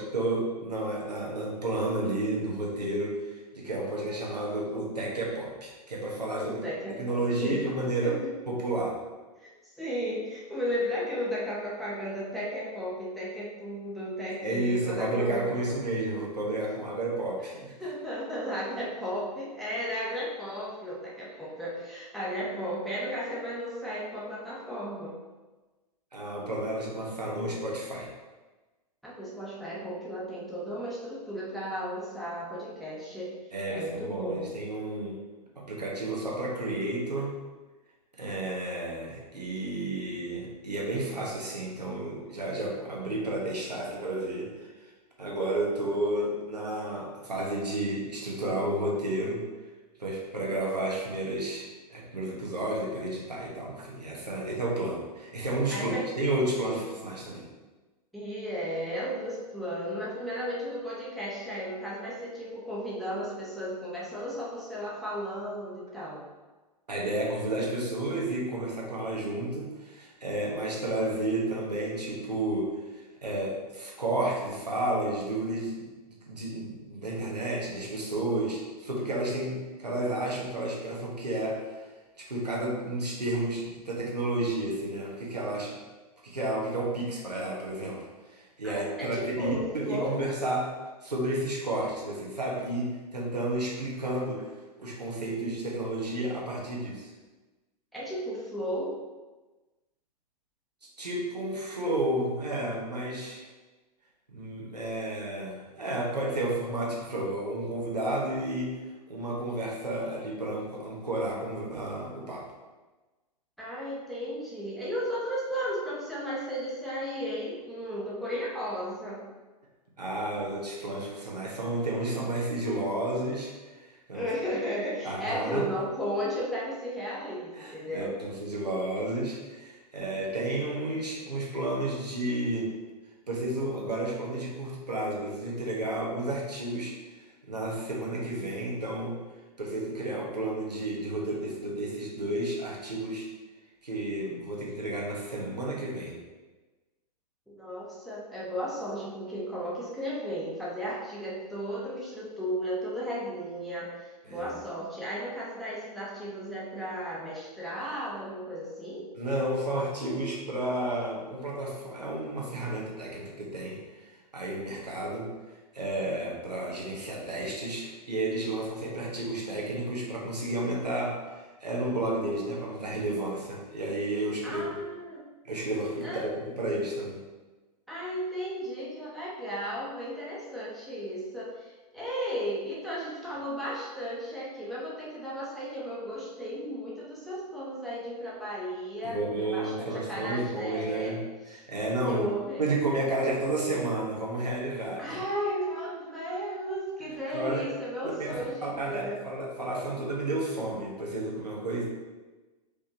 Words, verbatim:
Tô na, na- no plano ali, no roteiro, de criar um podcast chamado O Tech é Pop, que é para falar O sobre Tech é pop. tecnologia de uma maneira popular. Sim, eu me lembrei aquilo daquela propaganda Tech é pop, Tech é tudo, É Tech isso, para toda brigar com isso coisa. mesmo, para brigar com agro é pop. Agrepop, era Agrepop, não, Tech é pop. Agrepop, é no caso você vai lançar em qual plataforma? A plataforma vai lançar no Spotify. Ah, no Spotify é bom que lá tem toda uma estrutura para lançar podcast. É muito Muito bom. Eles bom. têm um aplicativo só para creator. É, e, e é bem fácil assim, então já, já abri para testar assim, para ver. Agora eu tô na fase de estruturar o roteiro para gravar as primeiras, é, primeiros episódios, depois editar e tal. Enfim, essa, esse é o plano. Esse é um dos Aí planos. vai. Tem outros planos profissionais também. E é outros planos, mas primeiramente no podcast aí, no caso vai ser tipo convidando as pessoas e conversando, ou só você lá falando e tal. A ideia é convidar as pessoas e conversar com elas junto, é, mas trazer também, tipo, é, cortes, falas, dúvidas de- da internet, das pessoas, sobre o que elas têm, o que elas acham, o que elas pensam que é, tipo, cada um dos termos da tecnologia, assim, né? O que que ela acha, o que que é, o que que é o Pix para ela, por exemplo. E Ah, aí é trazer isso tipo, e bom. conversar sobre esses cortes, assim, sabe? E tentando, explicando os conceitos de tecnologia a partir disso. É tipo flow. Tipo um flow, é, mas hum, é, é, pode ser o formato tipo flow, um convidado e uma conversa ali para ancorar a con- a- o papo. Ah, entendi. E os outros planos profissionais você disse aí, hein? Hum, tô curiosa. Ah, os outros planos profissionais são, tem uns que são mais sigilosos, que eu não posso contar É aquilo, não tanto, conte para que se realize, né, entendeu? porque são sigilosos. É, tem uns, uns planos de. Preciso agora os planos de curto prazo. Preciso entregar alguns artigos na semana que vem, então preciso criar um plano de, de roteiro desse- desses dois artigos que vou ter que entregar na semana que vem. Nossa, é boa sorte, porque coloca escrever, hein? Fazer artigo é toda uma estrutura, toda regrinha. Boa É. sorte. Aí, no caso daí, esses artigos é para mestrado, alguma coisa assim? Não, são artigos para uma plataforma, é uma ferramenta técnica que tem aí no mercado para gerenciar testes e eles lançam sempre artigos técnicos para conseguir aumentar é, no blog deles, né, para aumentar a relevância. E aí eu escrevo, Ah, eu escrevo artigo ah, técnico para eles também. ah, entendi, que legal, bem interessante isso. Ei, então a gente falou bastante aqui, mas vou ter que dar uma saidinha, mas eu gostei muito dos seus planos aí de ir pra Bahia, comer Pô, são bastante os planos bons, né? acarajé. É, não, Foi. de comer acarajé toda semana, vamos realizar. Ai, meu Deus, que Agora, delícia, meu também sonho de falar, vida. fala- falação toda me deu fome, preciso comer uma coisa.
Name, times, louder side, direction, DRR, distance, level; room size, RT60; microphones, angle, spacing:
voice 1, 0.0-6.6 7.0-8.1 8.5-8.9 14.4-17.7 26.1-28.1 33.5-35.2 35.6-37.3 38.2-44.7 45.2-49.4 50.0-57.4 66.9-72.7 73.2-75.9 76.3-81.6 82.2-85.7 86.2-88.0 88.3-89.5 89.7-90.7 91.0-94.4 94.8-97.1 101.0-103.4 104.3-108.7 109.1-112.4 120.0-123.8 124.1-124.3 125.0-125.6 127.5-132.7 133.3-136.9 137.4-139.1 139.6-143.3 143.8-146.2 154.2-154.5 159.1-163.8 164.3-165.3 165.7-174.8 175.4-176.3 176.6-177.2 189.0-191.2 191.5-192.2 192.6-195.2 197.3-197.6 198.6-201.8, right 1 dB, 85° right, -4 dB, 1.3 m, -31 dB
voice 2, 6.4-8.3 9.4-9.5 9.8-15.7 17.8-25.1 29.0-33.3 33.7-34.5 54.3-54.6 55.7-56.1 56.7-56.8 58.1-66.2 88.6-90.2 97.9-98.9 113.6-119.2 124.1-128.2 147.5-159.0 174.4-175.3 176.0-176.2 177.9-191.2 191.5-191.6 192.0-192.6 194.8-199.2, equal, ahead, -8 dB, 1.1 m, -34 dB
5.0 x 3.5 x 2.9 m, 1.2 s
figure-of-eight pair, 110°, 21 cm